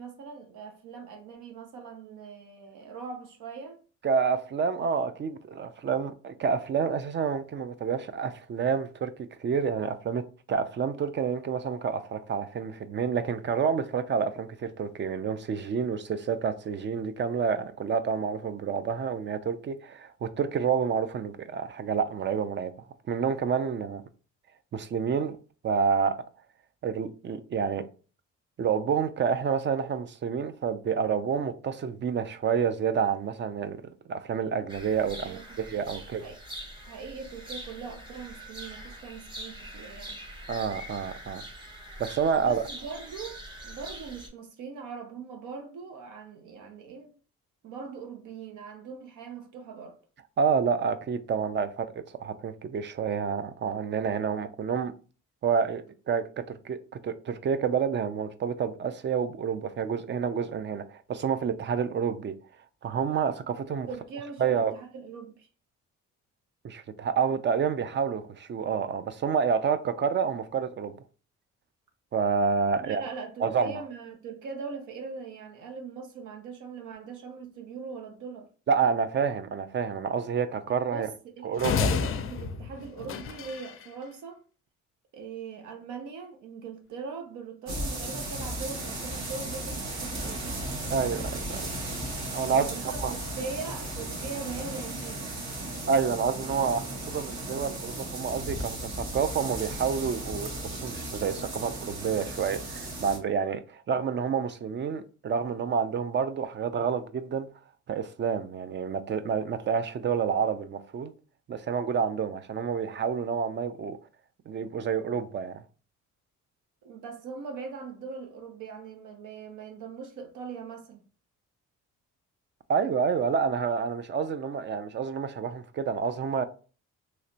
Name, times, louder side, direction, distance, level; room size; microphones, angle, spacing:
voice 1, 0.0-3.8 35.2-35.6 36.2-36.4 36.8-40.2 42.4-43.4 43.6-47.1 47.6-50.0 63.9-65.5 72.8-78.5 80.9-84.4 85.1-90.6 92.5-95.3 116.8-121.0, right 5 dB, 80° right, 0.7 m, -41 dB
voice 2, 4.0-22.7 23.1-24.0 24.7-25.4 25.6-26.2 26.8-27.9 28.6-33.8 34.1-36.2 40.5-41.5 42.0-42.6 50.4-54.9 55.4-56.8 57.0-62.3 62.8-63.9 64.4-64.7 66.6-71.0 72.1-73.0 73.4-73.7 78.7-81.1 81.4-81.9 90.9-91.7 92.3-92.7 93.0-93.1 95.9-107.5 107.9-111.1 111.5-114.0 114.5-115.6 122.7-126.5, right 6 dB, 40° right, 0.4 m, -28 dB
sound 1, 34.7-44.3, equal, 15° right, 0.9 m, -43 dB
sound 2, 81.6-83.8, left 6 dB, 45° left, 0.4 m, -30 dB
sound 3, 87.7-103.2, right 1 dB, 65° right, 1.3 m, -35 dB
3.1 x 2.9 x 2.7 m
cardioid pair, 90°, 30 cm